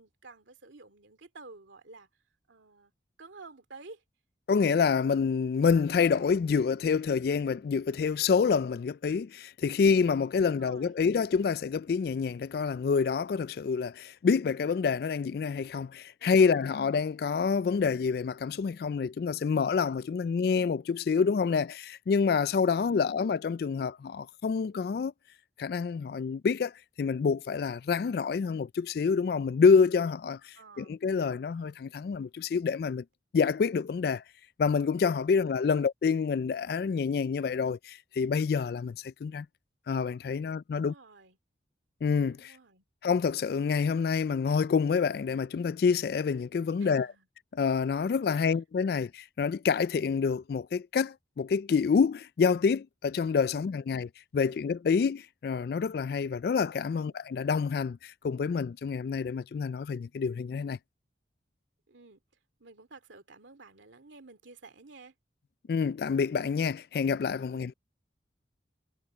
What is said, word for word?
cần phải sử dụng những cái từ, gọi là, ờ, cứng hơn một tí. Có nghĩa là mình mình thay đổi dựa theo thời gian và dựa theo số lần mình góp ý. Thì khi mà một cái lần Đúng đầu góp rồi. ý đó, chúng ta sẽ góp ý nhẹ nhàng để coi là người đó có thực sự là biết về cái vấn đề nó đang diễn ra hay không, hay là họ đang có vấn đề gì về mặt cảm xúc hay không, thì chúng ta sẽ mở lòng và chúng ta nghe một chút xíu, đúng hông nè? Nhưng mà sau đó lỡ mà trong trường hợp họ không có khả năng họ biết á, thì mình buộc phải là rắn rỏi hơn một chút xíu, đúng hông? Mình đưa cho họ Ờ. những cái lời nó hơi thẳng thắn lại một chút xíu để mà mình giải quyết được vấn đề. Và mình cũng cho họ biết rằng là lần đầu tiên mình đã nhẹ nhàng như vậy rồi, thì bây giờ là mình sẽ cứng rắn. Ờ, bạn thấy nó nó Đúng đúng. rồi. Ừm, Đúng rồi. hông, thật sự ngày hôm nay mà ngồi cùng với bạn để mà chúng ta chia sẻ về những cái vấn đề, ờ, nó rất là hay như thế này, nó giúp cải thiện được một cái cách, một cái kiểu giao tiếp ở trong đời sống hàng ngày về chuyện góp ý, rồi nó rất là hay và rất là cảm ơn bạn đã đồng hành cùng với mình trong ngày hôm nay để mà chúng ta nói về những cái điều hay như thế này. Ừm, mình cũng thật sự cảm ơn bạn đã lắng nghe mình chia sẻ nha. Ừm, tạm biệt bạn nha. Hẹn gặp lại vào một ngày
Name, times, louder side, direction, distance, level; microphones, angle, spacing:
voice 1, 0.0-2.1 2.5-2.9 3.2-4.0 10.5-11.0 16.2-16.8 20.3-20.5 22.7-23.2 30.6-31.0 35.3-35.7 40.7-41.4 42.3-42.8 46.8-47.3 48.3-48.5 53.5-53.9 56.9-57.2 61.9-62.2 62.6-65.1 67.5-67.7, right 3 dB, 90° right, 2.5 m, -52 dB
voice 2, 4.5-25.1 25.6-26.7 27.0-33.0 33.3-34.2 34.6-39.5 39.9-40.9 42.0-42.5 43.0-47.1 47.5-60.8 65.7-67.7, left 5 dB, 55° left, 0.3 m, -27 dB
head